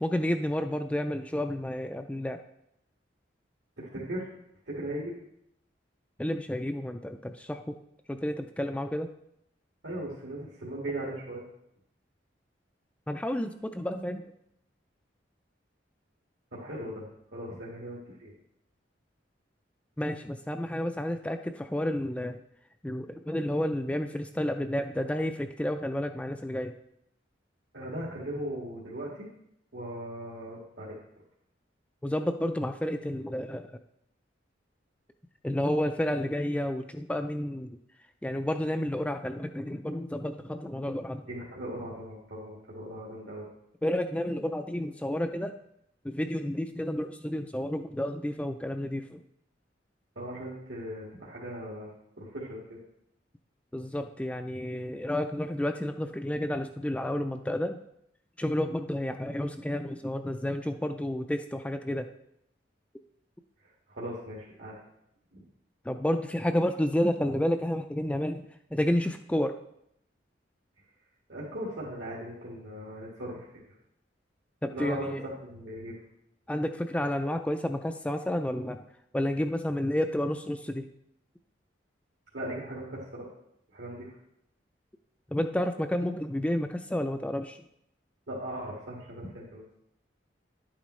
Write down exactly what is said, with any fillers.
ممكن نجيب نيمار برضو يعمل شو قبل ما ي- قبل اللعب. تفتكر تفتكر هيجي؟ اللي مش هيجيبه، ما انت انت بتشرحه، مش قلت لي انت بتتكلم معاه كده. ايوه بس الناس السلام بعيد عليه شويه. هنحاول نظبطها بقى، فاهم. طب حلو ده، خلاص احنا كده متفقين. ماشي، بس اهم حاجه بس عايز اتاكد في حوار ال ال- الواد اللي هو اللي بيعمل فري ستايل قبل اللعب ده ده هيفرق كتير قوي، خلي بالك مع الناس اللي جايه. انا ده هكلمه دلوقتي وارد عليك. وظبط برضو مع فرقه ال- اللي هو الفرقه اللي جايه، وتشوف بقى مين يعني. وبرضه نعمل القرعه، خلي بالك محتاجين برضه نظبط نخطط موضوع القرعه ده. دي محتاجه قرعه طبعا، محتاجه قرعه جامده قوي. ايه رايك نعمل القرعه دي متصوره كده بفيديو نضيف كده، نروح استوديو نصوره بإضاءة نضيفه وكلام نضيف. طبعا عشان تبقى حاجه بروفيشنال كده. بالظبط يعني. ايه رايك نروح دلوقتي نخطف رجلينا كده على الاستوديو اللي على اول المنطقه ده، نشوف الوقت برضه هي- هيعوز كام ويصورنا ازاي، ونشوف برضه تيست وحاجات كده. خلاص ماشي معاك. طب برضه في حاجه برضه زياده، خلي بالك احنا محتاجين نعملها، محتاجين نشوف الكور. الكور سهل عادي، ممكن آه، نتصرف فيه. طب نعرف واحد يعني صاحبي بيجيب. عندك فكره على انواع كويسه مكسه مثلا، ولا ولا نجيب مثلا من اللي هي بتبقى نص نص دي؟ لا نجيب حاجه مكسره بقى، حاجه نضيفه. طب انت تعرف مكان ممكن بيبيع مكسه ولا ما تعرفش؟ لا اعرف، بس انا مش شغال فيها دلوقتي.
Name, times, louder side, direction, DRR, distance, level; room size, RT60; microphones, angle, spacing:
voice 1, 0.0-2.4 6.2-7.8 8.1-9.1 13.1-14.3 20.0-22.4 22.8-26.7 32.0-33.7 35.4-37.8 38.2-41.3 43.8-45.6 46.0-49.2 53.7-57.8 58.4-62.1 65.8-69.6 74.6-75.3 76.5-78.8 79.1-80.9 85.3-87.6, left 1 dB, 5° left, 7 dB, 0.3 m, -30 dB
voice 2, 3.8-4.3 4.7-5.1 9.8-11.4 16.5-18.3 27.7-29.3 29.7-30.9 41.3-43.5 50.2-51.9 52.2-52.8 63.6-64.8 65.3-65.4 71.3-73.5 74.7-75.9 82.3-83.3 83.7-84.2 88.3-89.6, right 1 dB, 75° right, -6 dB, 1.9 m, -38 dB
10.5 x 8.8 x 3.2 m, 0.78 s
head